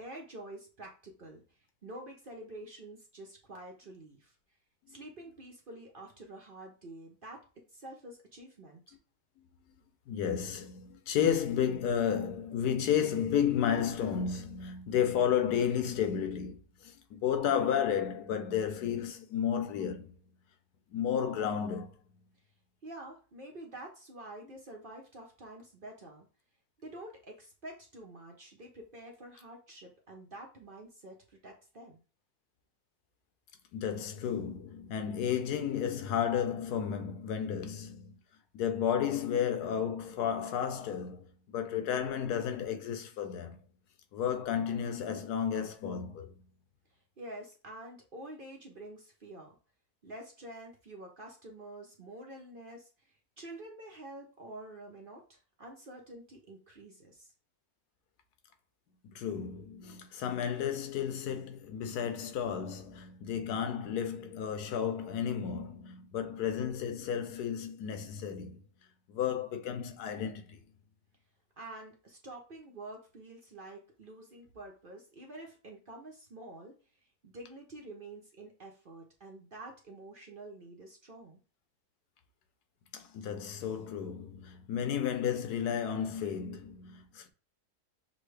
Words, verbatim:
Their joy is practical. No big celebrations, just quiet relief. Sleeping peacefully after a hard day, that itself is achievement. Yes, chase big. Uh, we chase big milestones. They follow daily stability. Both are valid, but their feels more real, more grounded. Yeah, maybe that's why they survive tough times better. They don't expect too much, they prepare for hardship, and that mindset protects them. That's true. And aging is harder for m- vendors. Their bodies wear out fa- faster, but retirement doesn't exist for them. Work continues as long as possible. Yes, and old age brings fear. Less strength, fewer customers, more illness. Children may help or uh, may not. Uncertainty increases. True. Some elders still sit beside stalls. They can't lift or shout anymore, but presence itself feels necessary. Work becomes identity. And stopping work feels like losing purpose. Even if income is small, dignity remains in effort, and that emotional need is strong. That's so true. Many vendors rely on faith.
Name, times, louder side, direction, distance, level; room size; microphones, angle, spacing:
voice 1, 0.0-1.4 1.8-4.3 4.9-7.4 7.7-9.0 22.8-26.3 26.8-32.0 47.2-49.6 50.0-57.3 71.6-76.7 77.2-81.4, right 1 dB, 45° right, 0.7 m, -48 dB
voice 2, 10.1-20.1 20.9-21.9 33.7-38.1 38.5-43.6 44.1-46.3 59.0-68.6 69.1-70.6 82.9-87.3, left 8 dB, 85° left, 1.3 m, -32 dB
6.5 x 2.3 x 3.2 m
omnidirectional pair, 1.6 m